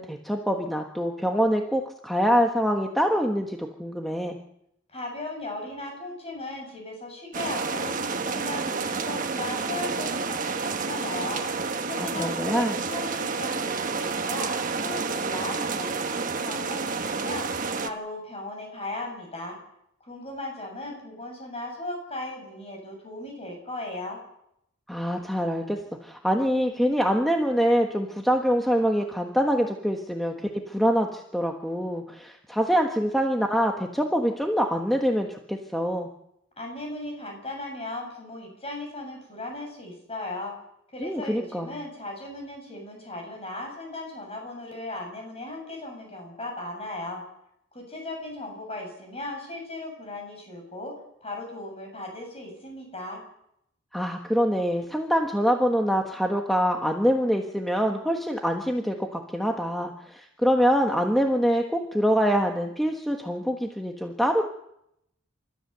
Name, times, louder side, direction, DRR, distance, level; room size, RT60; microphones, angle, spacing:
voice 1, 0.0-4.4 12.0-12.7 24.9-36.1 41.0-41.7 53.9-64.4, equal, ahead, 2 dB, 1.4 m, -25 dB
voice 2, 4.9-11.5 11.9-14.5 14.8-17.5 17.8-19.6 20.0-24.2 36.6-40.5 40.9-47.2 47.7-50.9 51.2-53.2, left 2 dB, 30° left, 2 dB, 7.2 m, -37 dB
sound 1, 7.3-17.9, right 4 dB, 45° right, 1.3 m, -30 dB
29.5 x 13.5 x 6.9 m, 0.79 s
head